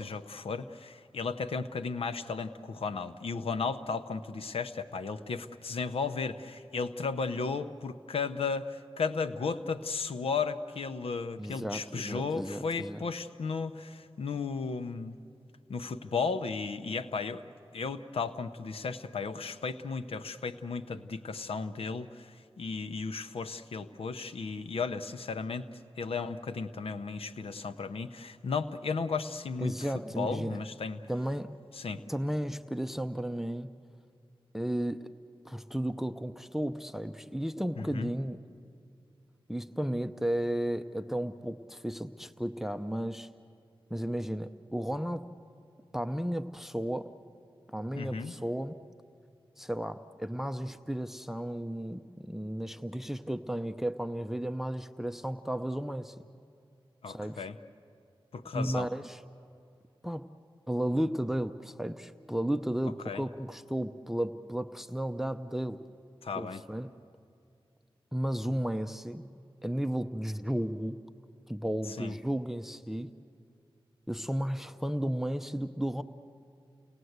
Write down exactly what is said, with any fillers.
seja o que for, ele até tem um bocadinho mais talento que o Ronaldo. E o Ronaldo, tal como tu disseste, epá, ele teve que desenvolver. Ele trabalhou por cada, cada gota de suor que ele, que exato, ele despejou, exato, exato, foi exato. posto no, no, no futebol. E, e epá, eu, eu, tal como tu disseste, epá, eu respeito muito, eu respeito muito a dedicação dele e, e o esforço que ele pôs. E, e olha, sinceramente, ele é um bocadinho também uma inspiração para mim. Não, eu não gosto assim muito exato, de futebol, imagina. mas tenho... Também, sim. também é inspiração para mim é, por tudo o que ele conquistou, percebes? E isto é um uhum. bocadinho... Isto para mim até é até um pouco difícil de explicar, mas, mas imagina, o Ronaldo, para a minha pessoa, para a minha uhum. pessoa... sei lá, é mais inspiração nas conquistas que eu tenho e que é para a minha vida, é mais inspiração que talvez o Messi. Ok. Percebes? Por que razão? Mas, pá, pela luta dele, percebes? Pela luta dele, okay. porque ele conquistou, pela, pela personalidade dele. Tá bem. Percebendo? Mas o Messi, a nível de jogo, futebol, do jogo em si, eu sou mais fã do Messi do que do Ronaldo.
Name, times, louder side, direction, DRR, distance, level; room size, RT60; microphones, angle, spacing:
voice 1, 0.0-15.2 15.7-17.4 17.7-25.7 26.0-29.7 30.2-31.0 31.8-32.0 37.8-38.1 47.9-48.3 57.0-57.6 58.3-58.9 63.0-63.2 66.2-66.6 71.9-72.1, left 4 dB, 85° left, 9 dB, 0.7 m, -35 dB
voice 2, 11.4-13.0 29.6-30.6 31.1-31.6 32.1-33.7 34.5-35.1 35.4-38.4 39.5-43.3 43.9-45.3 45.9-47.1 47.7-48.8 49.6-56.2 57.1-57.5 58.5-59.2 60.0-60.3 60.7-65.8 66.3-66.9 68.1-69.2 69.6-71.0 71.5-73.1 74.1-76.0, equal, 5° right, 10 dB, 0.6 m, -33 dB
30.0 x 19.0 x 8.0 m, 2.4 s
wide cardioid pair, 80°, 9 cm